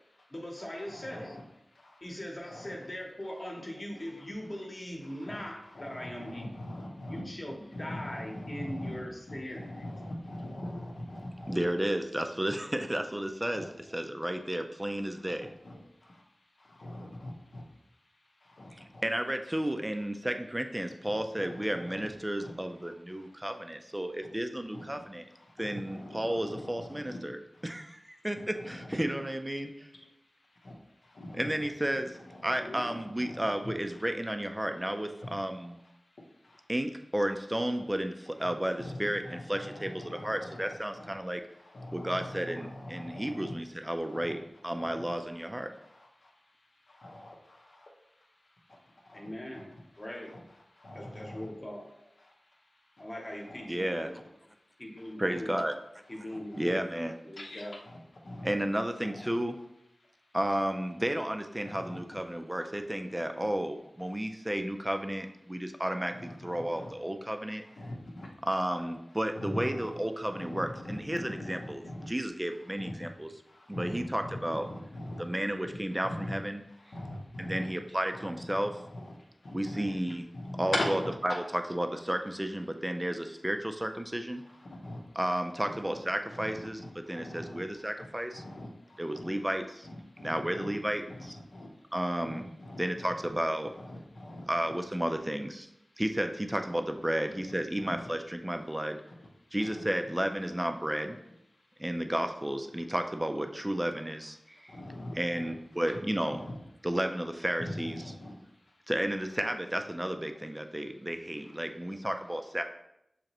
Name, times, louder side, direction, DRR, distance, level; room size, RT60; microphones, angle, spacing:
voice 1, 0.3-1.4 2.0-6.6 7.1-9.8 32.6-33.0 49.1-49.7 50.0-50.3 50.9-51.9 53.0-54.2 54.8-55.6 56.1-56.9 57.2-57.8, equal, 35° left, 0 dB, 1.0 m, -41 dB
voice 2, 6.3-7.2 7.8-9.0 9.3-9.4 9.7-11.6 15.7-15.8 16.8-17.6 18.6-19.0 22.4-22.5 25.6-26.7 30.6-30.7 31.2-31.4 35.2-35.3 38.8-38.9 40.0-40.3 41.7-42.2 42.9-43.5 44.1-44.3 44.8-45.1 47.0-47.3 49.1-49.2 50.8-51.4 57.4-57.6 58.2-58.5 61.7-62.0 66.8-66.9 67.8-68.3 70.3-72.0 72.8-72.9 73.7-74.0 74.7-75.2 76.3-76.4 76.9-77.6 78.9-79.0 79.4-79.9 80.4-80.9 84.8-85.0 86.8-86.9 87.2-87.6 88.4-88.7 89.1-89.3 90.2-90.7 91.5-91.7 92.3-92.8 94.2-94.5 104.7-105.2 106.3-106.5 107.6-107.7 108.0-108.3, left 1 dB, 80° left, -1 dB, 0.8 m, -40 dB
voice 3, 11.4-15.5 18.7-25.2 25.6-29.9 31.3-35.8 36.7-41.4 41.9-45.7 53.7-54.1 55.2-55.8 56.6-57.1 58.4-59.6 60.3-67.6 68.4-73.4 73.7-74.7 75.2-76.6 77.4-78.8 79.5-80.3 80.6-84.4 85.2-88.4 89.0-89.9 90.2-91.4 91.9-92.5 92.8-93.7 94.5-95.7 96.0-99.0 99.5-101.2 101.8-104.8 105.1-106.4 106.8-108.2 108.9-112.6, right 1 dB, 15° right, 6 dB, 0.4 m, -32 dB
6.4 x 2.8 x 3.0 m, 0.81 s
wide cardioid pair, 70°, 0 cm